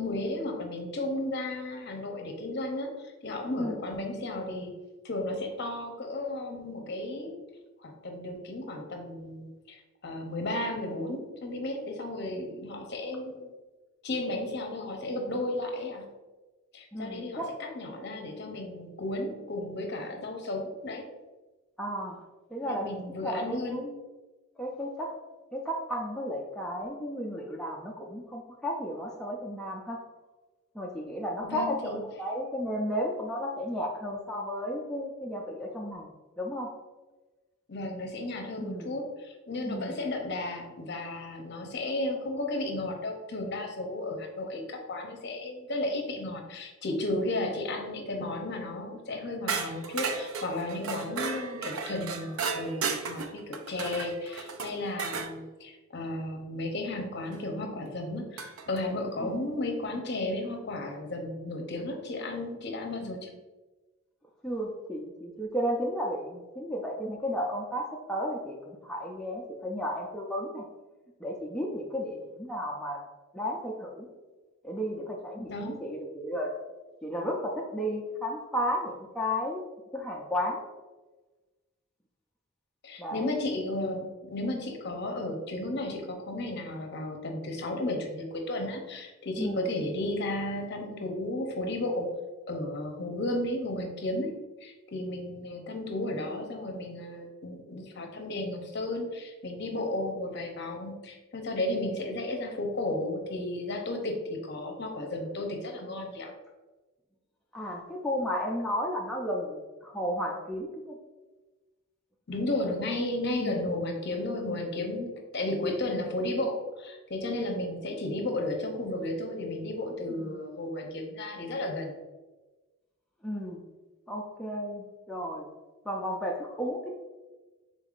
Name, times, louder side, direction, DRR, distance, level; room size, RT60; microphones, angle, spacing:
voice 1, 0.0-2.9 3.2-4.7 5.0-7.3 7.8-13.5 14.0-16.0 16.7-21.0 22.6-23.8 31.4-32.0 37.7-63.3 75.5-75.8 82.8-92.1 92.5-94.3 94.6-106.3 112.3-121.9, left 1 dB, 50° left, 3 dB, 0.7 m, -34 dB
voice 2, 3.5-3.8 16.9-17.6 21.8-22.2 22.5-22.9 23.2-24.0 24.6-25.1 25.5-30.0 30.7-36.1 36.4-36.7 38.6-38.9 39.6-40.0 59.2-59.4 64.4-70.7 71.2-73.0 73.3-74.1 74.6-76.5 77.0-79.6 79.9-80.7 83.0-83.3 89.4-89.7 107.5-111.0 113.4-113.6 120.1-120.4 123.2-123.6 124.1-125.5 125.9-126.9, equal, 5° left, -3 dB, 0.4 m, -33 dB
sound 1, 49.5-55.3 57.3-57.4 58.4-58.8, right 5 dB, 85° right, 0.5 m, -34 dB
5.4 x 3.8 x 2.4 m, 1.2 s
head